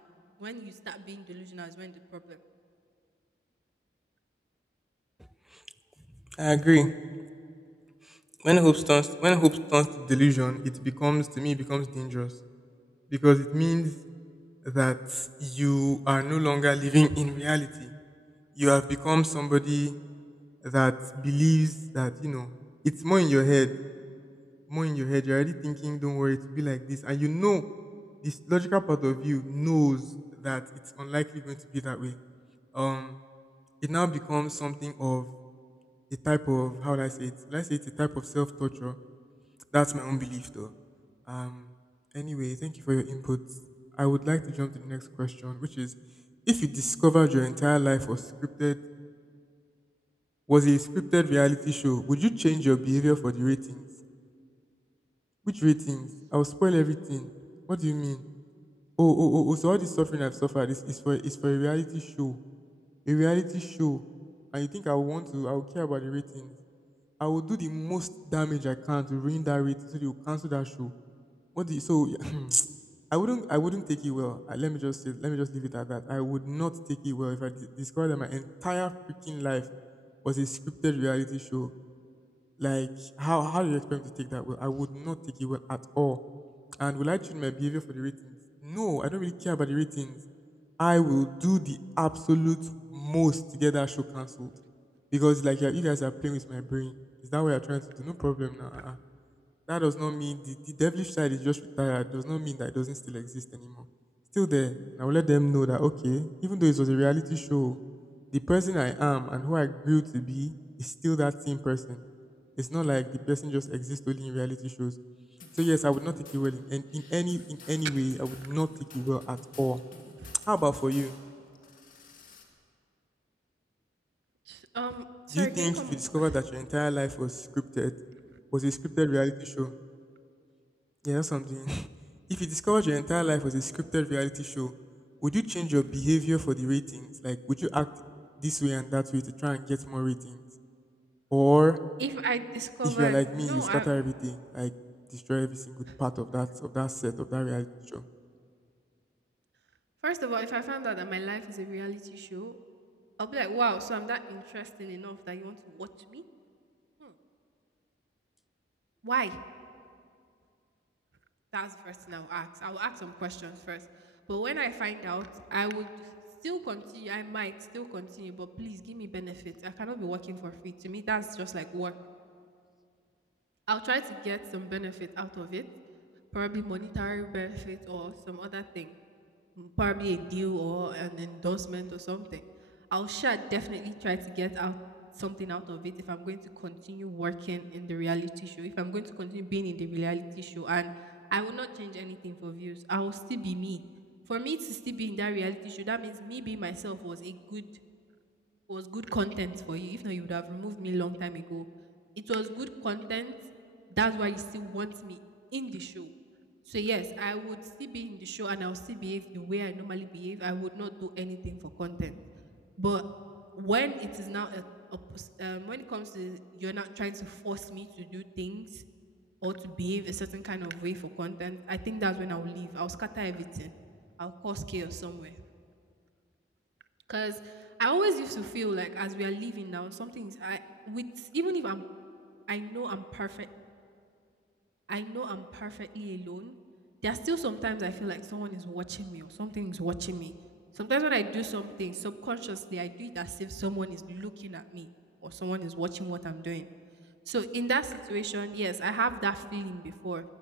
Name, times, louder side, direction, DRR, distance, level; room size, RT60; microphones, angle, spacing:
voice 1, 0.4-2.4 120.2-120.3 124.5-126.3 142.0-143.9 150.0-152.6 153.2-156.2 157.0-157.1 159.0-159.4 161.5-163.8 164.3-166.1 166.4-171.9 173.7-175.6 176.3-178.9 179.6-182.4 182.9-184.7 185.2-190.9 191.3-193.8 194.3-197.7 198.7-201.7 202.3-203.4 204.0-205.2 205.5-206.1 206.7-212.1 212.8-213.0 213.6-214.6 215.1-218.8 219.4-223.7 224.2-225.3 227.1-230.6 230.9-231.8 232.5-233.5 234.9-236.5 237.0-240.3 240.8-244.9 245.2-246.7 247.3-250.2, right 3 dB, 75° right, 12 dB, 0.9 m, -34 dB
voice 2, 6.4-6.9 8.4-12.3 13.1-13.9 14.6-17.9 18.6-19.9 20.6-22.5 22.8-23.7 24.7-27.6 28.2-30.0 30.4-30.6 31.0-32.1 32.7-33.1 33.8-35.3 36.2-39.0 39.7-40.7 41.3-41.6 42.1-43.4 44.0-45.9 46.5-48.2 48.6-48.8 50.5-53.8 55.5-57.3 57.7-58.2 59.0-62.4 63.1-64.0 64.5-66.5 67.2-70.9 71.6-72.6 73.1-78.9 79.3-79.6 80.2-80.6 80.8-81.7 82.6-86.2 86.8-88.3 88.6-90.2 90.8-92.6 92.9-94.5 95.1-96.9 97.3-99.0 99.7-103.8 104.4-107.8 108.3-110.5 110.8-112.0 112.6-114.9 115.6-118.7 118.9-119.8 120.5-121.1 125.3-127.9 128.5-129.7 131.0-131.9 132.3-134.7 135.2-137.9 138.4-140.4 141.3-141.8 142.8-144.7 145.1-147.7 147.9-148.0, equal, ahead, 13 dB, 0.5 m, -27 dB
sound 1, 115.4-116.5 116.9-121.2 121.5-122.4, left 4 dB, 50° left, 2.7 m, -50 dB
24.0 x 22.5 x 7.0 m, 2.3 s
head